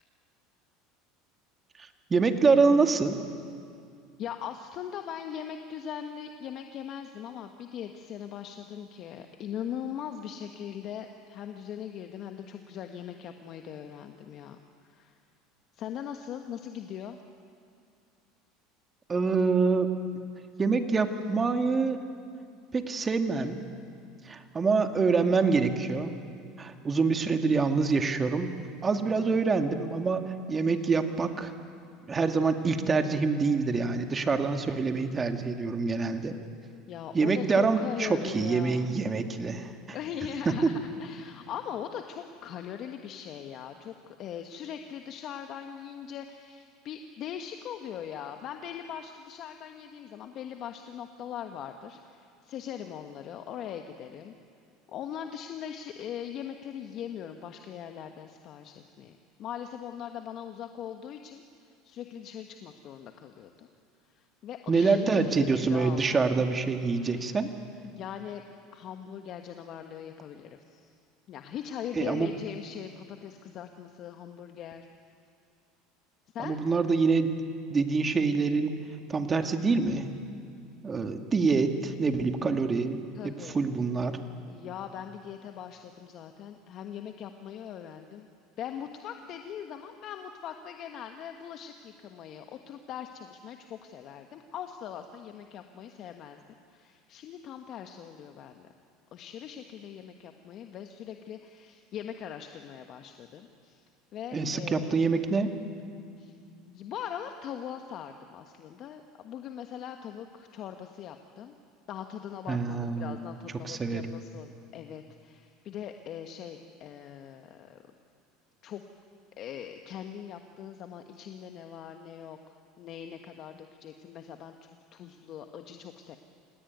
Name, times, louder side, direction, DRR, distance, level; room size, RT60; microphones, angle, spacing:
voice 1, 1.8-3.2 19.1-19.9 20.6-22.0 22.7-23.7 24.3-26.1 26.6-28.5 28.8-31.5 32.1-36.4 37.1-40.0 40.5-40.7 64.7-67.5 72.0-72.3 76.4-77.3 77.7-78.8 79.1-80.1 80.8-83.0 83.5-84.2 104.3-105.5 112.5-113.2 113.6-114.0, right 4 dB, 25° right, 6 dB, 2.3 m, -26 dB
voice 2, 4.2-14.6 14.8-15.2 15.7-17.2 29.1-29.4 36.9-38.9 39.8-54.3 54.9-61.4 61.8-63.7 64.1-66.4 67.0-67.4 67.8-68.4 68.7-70.9 71.3-74.9 76.3-76.5 83.1-83.6 84.5-88.3 88.6-96.4 96.7-98.7 99.1-103.8 104.1-105.1 106.2-106.3 106.6-111.5 111.9-117.8 118.6-118.8 119.4-122.4 122.8-126.2, left 9 dB, 50° left, 6 dB, 1.4 m, -41 dB
27.5 x 19.0 x 9.5 m, 2.3 s
supercardioid pair, 95°, 0 cm